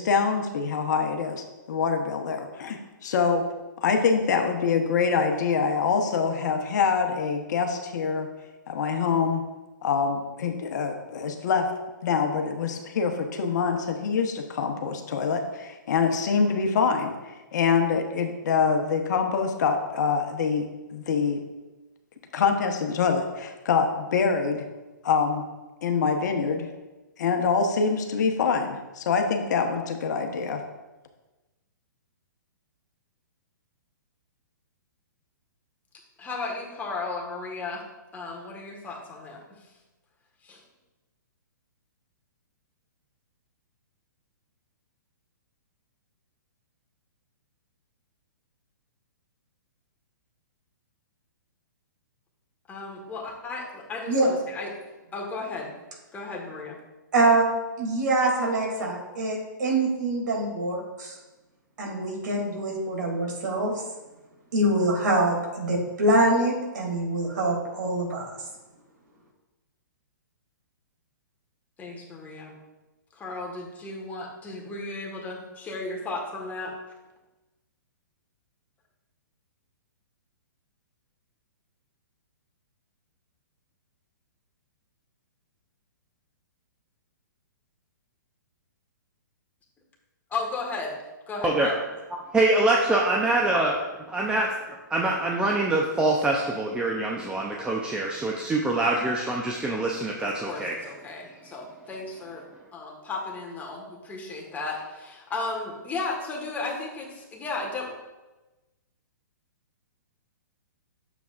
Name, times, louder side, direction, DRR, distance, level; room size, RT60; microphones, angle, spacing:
voice 1, 0.0-3.4 3.8-8.3 8.7-9.4 9.8-11.7 12.0-21.4 22.3-24.6 25.0-25.4 25.8-26.7 27.2-30.6, left 5 dB, 60° left, 5 dB, 1.1 m, -25 dB
voice 2, 36.2-37.8 38.1-39.4 40.4-40.6 52.7-54.7 55.1-55.7 56.1-56.8 71.8-72.6 73.1-76.7 90.3-91.0 91.3-91.8 100.2-102.4 102.7-108.0, left 3 dB, 15° left, -2 dB, 1.5 m, -34 dB
voice 3, 57.1-57.5 57.8-61.2 61.8-63.7 64.5-68.3, right 2 dB, 70° right, -1 dB, 2.7 m, -24 dB
voice 4, 92.3-93.8 94.1-100.7, right 2 dB, 10° right, -2 dB, 0.7 m, -24 dB
9.2 x 7.1 x 2.5 m, 1.1 s
hypercardioid pair, 130°, 11 cm